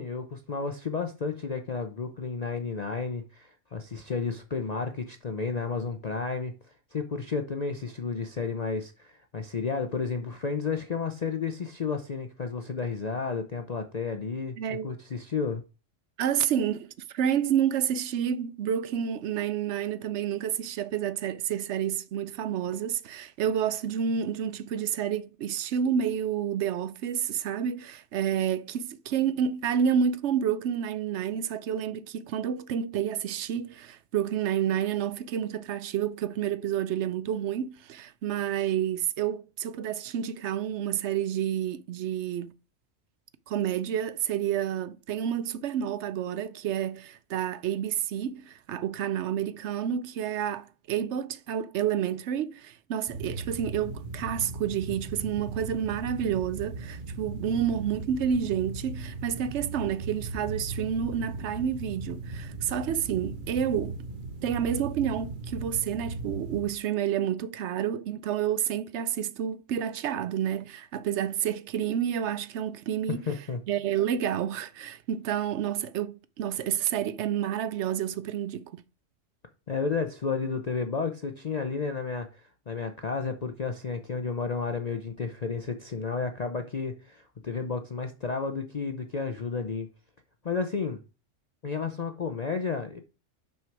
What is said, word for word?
Eu costumava assistir bastante, né? Aquela Brooklyn Nine-Nine. Assistia de Supermarket também na Amazon Prime. Você curtia também esse estilo de série mais, mais seriada? Por exemplo, Friends, acho que é uma série desse estilo assim, né? Que faz você dar risada, tem a plateia ali. Você É, curte esse estilo? assim, Friends nunca assisti, Brooklyn Nine-Nine também nunca assisti, apesar de ser, ser séries muito famosas. Eu gosto de um, de um tipo de série estilo meio The Office, sabe? É, que, que em- alinha muito com Brooklyn Nine-Nine, só que eu lembro que quando eu tentei assistir Brooklyn Nine-Nine, eu não fiquei muito atrativa, porque o primeiro episódio ele é muito ruim. Mas eu, se eu pudesse te indicar um- uma série de, de comédia seria. Tem uma super nova agora, que é da A B C, a- o canal americano, que é a Abbott Elementary. Nossa, é, tipo assim, eu casco de rir, tipo assim, uma coisa maravilhosa, tipo, um humor muito inteligente, mas tem a questão, né, que eles fazem o stream no- na Prime Video. Só que assim, eu tenho a mesma opinião que você, né, tipo, o stream ele é muito caro, então eu sempre assisto pirateado, né? Apesar de ser crime, eu acho que é um crime é, legal. Então, nossa, eu, nossa, essa série é maravilhosa, eu super indico. É verdade, você falou ali do T V Box, eu tinha ali, né, na minha, na minha casa, é porque assim, aqui onde eu moro é uma área meio de interferência de sinal e acaba que o T V Box mais trava do que, do que ajuda ali. Mas assim, em relação à comédia.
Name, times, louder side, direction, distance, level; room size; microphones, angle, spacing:
voice 1, 0.0-6.5 6.9-14.6 14.8-15.6 73.1-73.6 79.7-89.9 90.4-91.0 91.6-93.0, left 5 dB, 45° left, 0.6 m, -32 dB
voice 2, 16.2-42.5 43.5-64.0 64.4-73.2 73.7-78.8, right 9 dB, 70° right, 0.9 m, -29 dB
sound 1, 53.1-66.8, right 3 dB, 45° right, 1.0 m, -38 dB
5.9 x 5.8 x 4.6 m
omnidirectional pair, 1.3 m